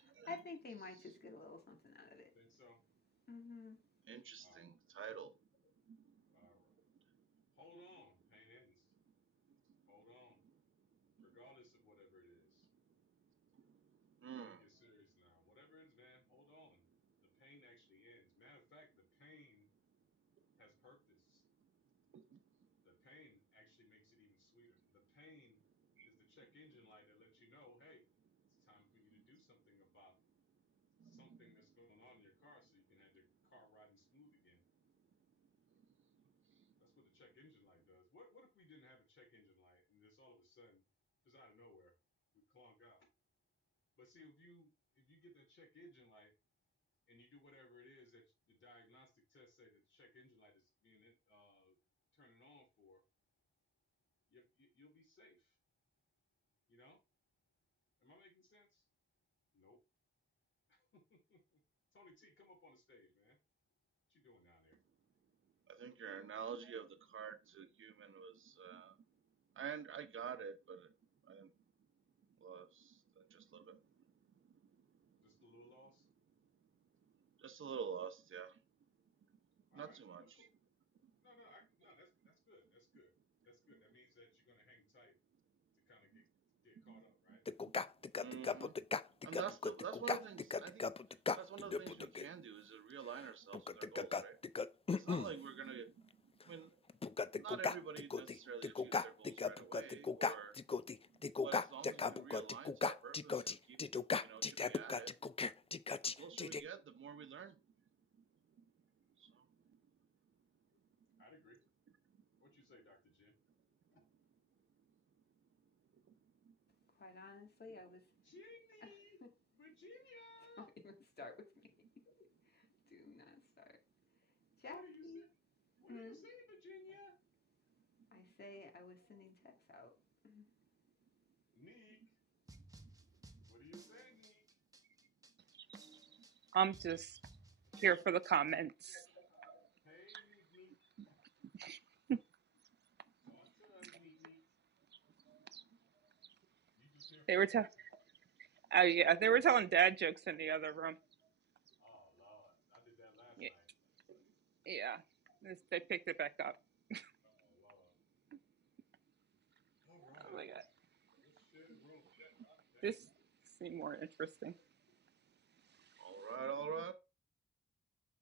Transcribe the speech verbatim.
I think they might just get a little something out of it. Think so? Mm-hmm. Interesting um, title. Uh, hold on, pain ends. Hold on. Regardless of whatever it is. Mm. Get serious now. Whatever it is, man, hold on. The pain actually ends. Matter of fact, the pain has purpose. The pain actually makes it even sweeter. The pain is the check engine light that lets you know, hey, it's time for you to do something about something that's going on in your car so you can have your car riding smooth again. That's what the check engine light does. What what if we didn't have a check engine light and just all of a sudden, just out of nowhere, we clunk out? But see, if you if you get that check engine light and you do whatever it is that the diagnostic tests say that the check engine light is being uh, turning on for, you, you, you'll be safe. You know? Am I making sense? Nope. Tony T, come up on the stage, man. What you doing down there? I think your analogy of the car to human was, uh, I I got it, but it, I didn't lost just a little bit. Just a little lost? Just a little lost, yeah. Not right. Too much. No, no, I, no. That's that's good. That's good. That's good. That means that you're gonna hang tight to kind of get get caught up, right? Mm. And that's, the, that's one of the things. I think that's one of the things we can do is to realign ourselves with our goals today. It's not like we're gonna. I mean, not everybody necessarily achieves their goals right away, or, but as long as we realign ourselves, keep, you know, keep at it, the closer we get, the more we learn. So. I'd agree. What you say, Doctor Jim? Quite honestly, I was... Jimmy! Virginia! Don't even start with me. Do not start. Jackie! What do you say, Virginia? I say I was sending texts out. Neek, what do you say, Neek? I'm just here for the comments. Hey, Neek, Neek. Talk to us, Neek, Neek. You just here they were telling. Oh yeah, they were telling dad jokes in the other room. Oh Lord, I did that last yeah. night. Yeah. They picked it back up. Oh my god. This seemed more interesting. All right, all right.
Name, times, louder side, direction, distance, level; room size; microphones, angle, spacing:
voice 1, 0.3-2.3 3.3-3.8 117.0-118.0 120.8-121.4 122.9-123.6 124.6-125.2 125.9-126.2 128.1-129.9 130.2-130.5, left 3 dB, 55° left, 1.9 m, -52 dB
voice 2, 2.3-2.8 4.4-4.7 6.3-6.7 7.6-8.8 9.9-10.4 11.2-12.7 14.4-16.8 17.4-19.6 20.6-21.4 22.8-25.6 26.1-28.0 28.7-30.1 31.0-33.2 33.5-34.6 36.8-40.8 41.3-41.9 42.5-43.0 44.0-44.7 45.0-46.3 47.1-51.8 52.2-53.0 54.3-55.5 56.7-57.0 58.0-58.8 59.5-59.8 60.9-61.6 61.9-63.4 64.1-64.8 66.1-66.8 75.2-76.0 79.7-80.3 81.2-83.1 83.5-85.1 85.9-86.2 86.6-87.4 111.2-111.6 112.4-113.3 113.9-114.0 118.2-119.2 119.5-120.7 124.7-125.3 125.8-127.2 129.0-129.1 131.5-132.0 133.5-134.4 137.7-138.1 138.9-139.6 139.8-140.8 141.1-141.2 143.3-144.4 146.7-147.4 147.9-148.0 149.1-149.5 151.8-153.6 157.2-157.9 159.8-160.7 161.2-162.8 164.2-164.3, left 1 dB, 75° left, 3.9 m, -62 dB
voice 3, 4.1-5.3 5.9-6.5 6.9-7.0 13.6-14.6 22.1-22.4 26.0-26.1 31.0-31.5 36.6-36.7 65.7-69.0 69.5-70.9 71.2-71.5 72.4-73.9 74.6-74.7 75.1-75.2 77.4-78.6 79.7-80.5 81.0-81.1 86.8-86.9 87.3-87.4 88.2-88.7 89.2-90.9 91.3-94.4 94.9-96.8 97.3-100.6 101.2-103.8 104.2-105.1 106.0-107.6 109.2-109.8 115.9-116.1 116.4-116.6 143.2-143.4 143.8-143.9 145.3-145.5 154.1-154.3 162.8-163.1 166.0-166.9, right 7 dB, 90° right, 0.9 m, -49 dB
sound 1, 87.4-92.2 93.5-95.3 96.4-96.5 96.9-98.4 98.6-101.0 101.2-106.6, left 4 dB, 30° left, 0.4 m, -38 dB
sound 2, 132.5-138.5, right 2 dB, 15° right, 1.0 m, -60 dB
voice 4, 136.5-137.2 137.8-139.0 141.6-141.8 142.1-142.2 145.5-145.6 147.0-147.7 148.7-150.9 153.4-153.5 154.7-155.0 155.4-156.5 156.9-157.1 160.3-160.5 162.8-162.9 163.6-164.5, right 8 dB, 60° right, 0.4 m, -34 dB
6.0 x 5.6 x 3.5 m
cardioid pair, 65°, 20 cm